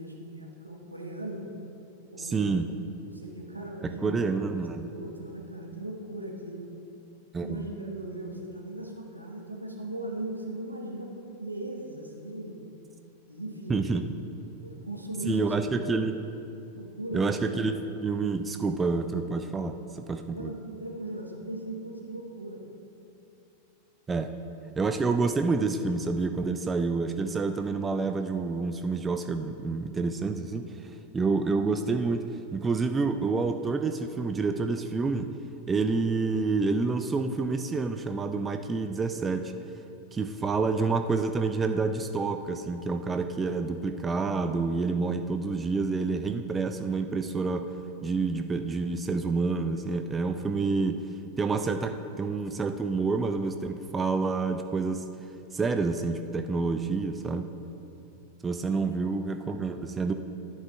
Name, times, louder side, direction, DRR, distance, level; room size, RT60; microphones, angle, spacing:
voice 1, 0.0-1.5 2.1-2.5 3.0-4.3 4.8-6.7 7.4-12.7 13.3-14.0 14.6-15.6 15.8-16.1 16.7-17.4 20.3-22.6, right 1 dB, 85° right, 0 dB, 1.1 m, -38 dB
voice 2, 2.2-2.7 3.8-4.9 7.3-7.7 13.7-14.1 15.2-16.2 17.1-19.8 20.0-20.5 24.1-24.3 24.8-30.6 31.1-32.2 32.5-35.3 35.7-39.5 40.1-47.7 48.0-51.0 51.4-55.1 55.5-57.5 58.4-60.1, right 4 dB, 15° right, 7 dB, 0.4 m, -28 dB
13.0 x 11.0 x 2.3 m, 2.7 s
figure-of-eight pair, 90°, 0 cm